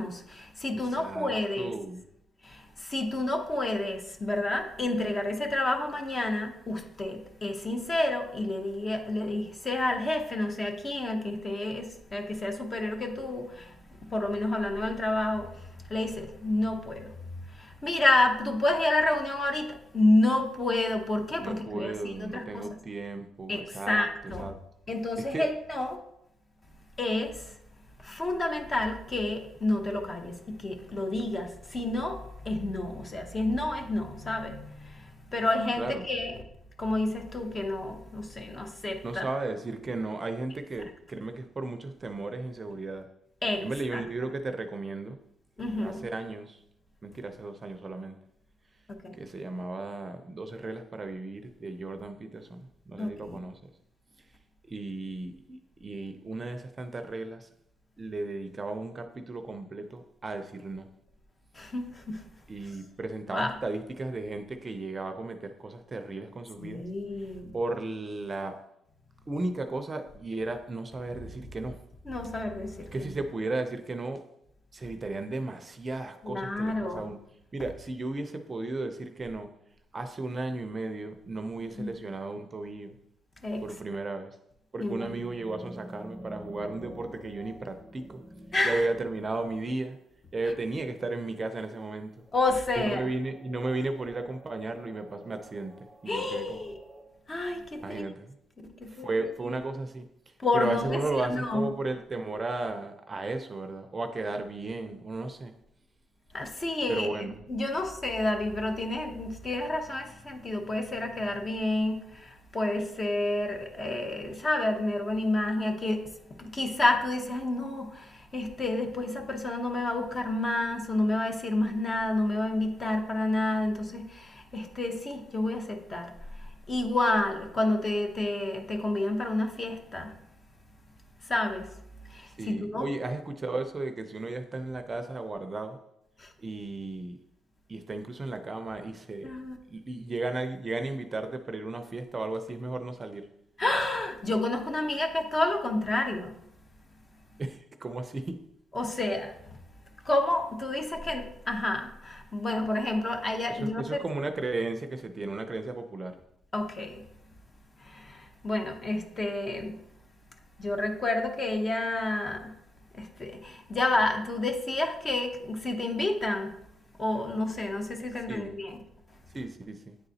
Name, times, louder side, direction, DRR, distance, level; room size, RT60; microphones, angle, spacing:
voice 1, 0.0-1.7 2.4-17.1 17.5-22.7 23.5-24.5 24.9-26.0 27.0-27.6 28.0-36.4 36.8-39.2 43.4-43.6 43.9-44.0 45.6-46.0 49.0-49.2 53.0-53.4 61.5-62.2 63.3-63.6 66.6-67.6 72.1-73.1 76.2-77.1 81.8-82.0 83.4-83.6 84.8-85.3 88.5-88.9 92.3-93.1 96.1-96.7 97.3-98.0 98.6-99.1 99.5-99.6 100.4-101.0 101.3-101.7 106.3-116.1 116.4-126.1 126.4-130.1 131.2-131.7 132.1-132.9 136.2-136.3 139.2-139.6 143.6-146.4 148.7-149.3 150.0-154.0 156.5-157.0 157.8-159.8 160.6-162.5 162.9-166.5 167.0-168.8, left 2 dB, 30° left, 4 dB, 0.9 m, -30 dB
voice 2, 0.7-2.0 21.4-24.0 24.4-24.6 25.3-25.5 35.8-36.1 39.0-43.0 43.6-45.2 45.7-46.6 47.0-48.2 49.2-53.6 54.7-57.5 58.0-60.9 62.5-66.8 67.5-68.5 69.3-71.8 72.9-74.2 74.7-77.2 77.5-79.5 79.9-82.9 83.6-84.4 84.7-88.2 88.6-90.0 90.3-92.1 92.8-96.6 97.8-98.4 98.9-100.1 100.5-105.5 106.9-107.4 132.4-135.8 136.4-137.2 137.7-139.3 139.7-143.2 147.4-148.4 153.5-156.1 168.3-168.6 169.3-170.0, right 2 dB, 30° right, 7 dB, 0.6 m, -35 dB
sound 1, 85.4-89.7 91.7-91.8 92.2-97.0, equal, 5° left, 1.1 m, -48 dB
9.2 x 3.9 x 2.8 m, 0.80 s
cardioid pair, 90°, 0 cm